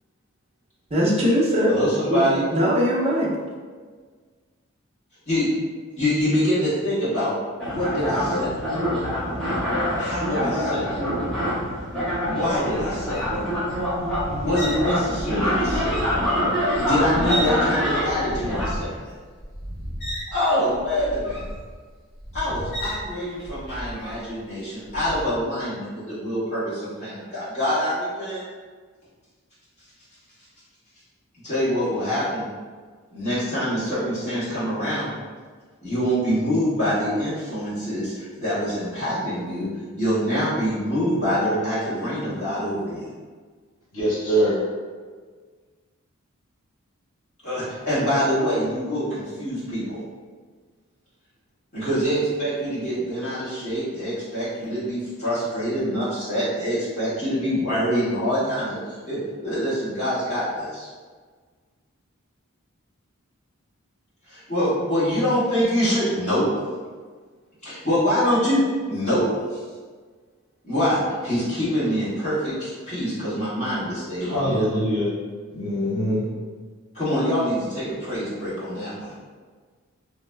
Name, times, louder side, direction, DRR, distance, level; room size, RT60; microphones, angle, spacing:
voice 1, 0.9-1.8 2.1-2.2 2.5-3.4, equal, 30° right, -4 dB, 0.5 m, -20 dB
voice 2, 1.7-2.4 5.3-5.5 6.0-7.3 7.6-8.5 10.0-10.9 12.2-13.2 14.4-15.9 16.7-19.0 20.3-21.4 22.3-28.4 31.4-32.4 33.1-35.1 35.8-43.1 47.4-50.0 51.7-60.9 64.3-66.4 67.6-69.2 69.5-69.6 70.6-74.6 76.9-79.1, equal, 30° left, -12 dB, 1.5 m, -25 dB
sound 1, 7.6-18.7, equal, 5° left, 0.8 m, -25 dB
sound 2, 12.5-17.6 17.9-24.4 24.9-25.3, equal, 55° left, 1.3 m, -34 dB
voice 3, 43.9-44.6 74.2-75.1 75.5-76.3, equal, 85° left, -6 dB, 1.0 m, -23 dB
3.0 x 2.1 x 3.4 m, 1.5 s
head